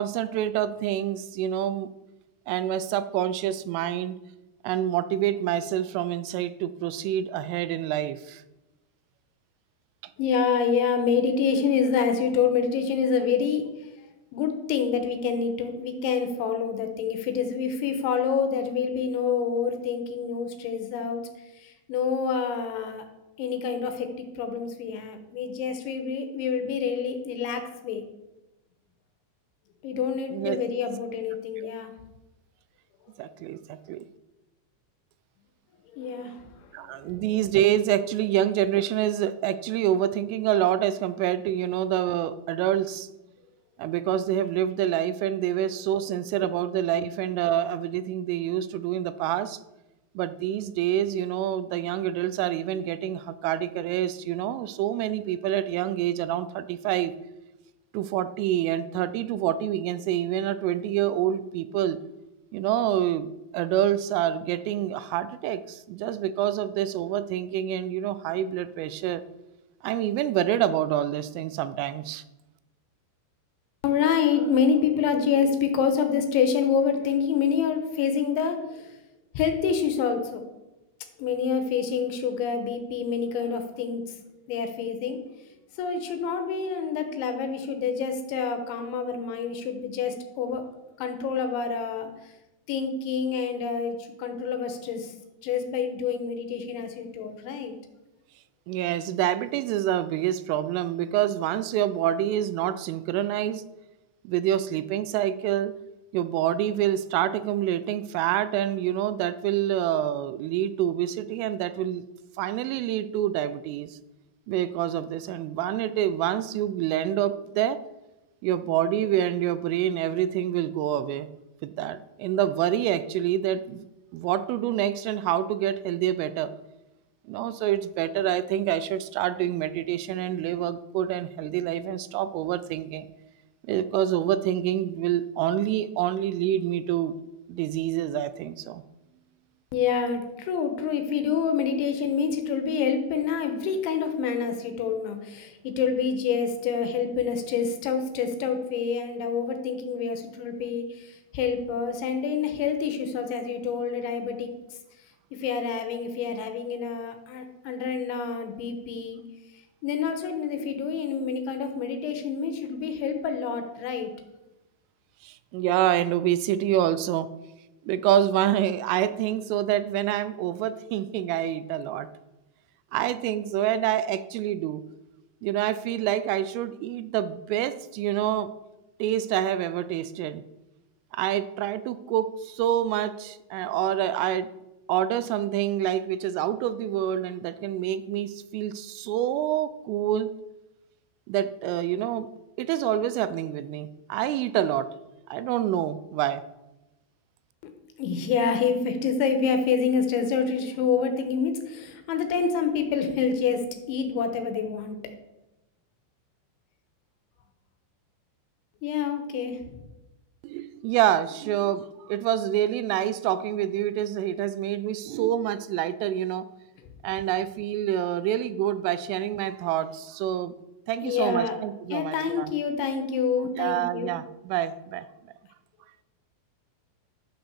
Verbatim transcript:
concentrate on things, you know, and my subconscious mind and motivate myself from inside to proceed ahead in life. Yeah, yeah. Meditation is, as you told, meditation is a very good thing that we can need to we can follow that thing. If it is if we follow, that will be no overthinking, no stress out, no uh, any kind of hectic problems we have. We just will be we will be really relaxed way. We don't need to worry Yes, about anything. Yeah, exactly, exactly. yeah. These days, actually, young generation is actually overthinking a lot as compared to, you know, the adults, uh, because they have lived the life and they were so sincere about the life and uh, everything they used to do in the past. But these days, you know, the young adults are even getting ha- cardiac arrest. You know, so many people at young age, around thirty-five to forty and thirty to forty, we can say, even a twenty year old people, you know, adults are getting heart attacks just because of this overthinking and, you know, high blood pressure. I'm even worried about all these things sometimes. Right, many people are just because of the station overthinking. Many are facing the health issues also. Many are facing sugar, B P, many kind of things they are facing. So it should not be in that level. We should just uh, calm our mind. We should just over control our uh, thinking and uh, it should control our stress stress by doing meditation, as you told, right? Yes, diabetes is our biggest problem because once your body is not synchronized with your sleeping cycle, your body will start accumulating fat, and you know that will uh, lead to obesity, and that will finally lead to diabetes because of this. And one it is, once you land up there, your body and your brain, everything will go away with that. In the worry actually that what to do next and how to get healthier better. No, so it's better. I think I should start doing meditation and live a good and healthy life and stop overthinking, because overthinking will only only lead me to diseases. I think so. Yeah, true, true. If we do meditation means it will be help in uh, every kind of manners you told now. It will be just uh, help in a stressed out, stressed out way and uh, overthinking way also it will be help us and in health issues also as you told diabetics if you are having if you are having in a un- under in a B P then also if you do in many kind of meditation means it will be help a lot, right? Yeah, and obesity also, because one I think so that when I'm overthinking, I eat a lot. I think so, and I actually do. You know, I feel like I should eat the best, you know, taste I have ever tasted. I try to cook so much, uh, or I order something like which is out of the world and that can make me feel so cool that, uh, you know, it is always happening with me. I eat a lot. I don't know why. Yeah, if it is if we are facing a stress out issue, overthinking means on the time some people will just eat whatever they want. Yeah, okay. Yeah, sure. It was really nice talking with you. It is. It has made me so much lighter, you know, and I feel uh, really good by sharing my thoughts. So thank you so much. Yeah, Thank you so yeah, much. thank Yeah. you, thank you, thank Yeah. Yeah. you. Bye. Bye. Bye.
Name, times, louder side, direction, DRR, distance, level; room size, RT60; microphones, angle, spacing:
voice 1, 0.0-1.9 2.5-4.2 4.6-8.4 30.3-30.6 33.2-34.0 36.7-43.1 43.8-49.6 50.2-57.1 57.9-62.0 62.5-69.2 69.8-72.2 98.7-103.6 104.2-105.7 106.1-112.0 112.4-114.0 114.5-117.8 118.4-121.3 121.6-123.8 124.1-126.5 127.3-133.1 133.7-137.1 137.5-138.8 165.2-167.3 167.8-172.1 172.9-174.8 175.4-178.5 179.0-180.4 181.1-184.5 184.9-190.3 191.3-192.3 192.6-194.9 195.3-196.4 210.4-216.5 217.0-220.5 220.9-222.5 223.6-225.1, right 12 dB, 90° right, 14 dB, 3.2 m, -27 dB
voice 2, 10.2-13.6 14.3-21.2 21.6-23.1 23.4-24.1 24.4-28.0 29.8-31.9 35.9-36.4 36.8-37.1 73.8-78.9 79.3-80.4 81.2-84.1 84.5-85.2 85.8-90.7 91.0-92.1 92.7-95.1 95.4-97.8 139.7-154.5 155.3-159.2 159.8-164.1 197.6-197.7 198.0-205.0 208.8-209.8 221.0-221.6 221.9-224.1, left 6 dB, 75° left, 6 dB, 3.3 m, -27 dB
12.0 x 6.0 x 6.9 m, 0.98 s
omnidirectional pair, 5.6 m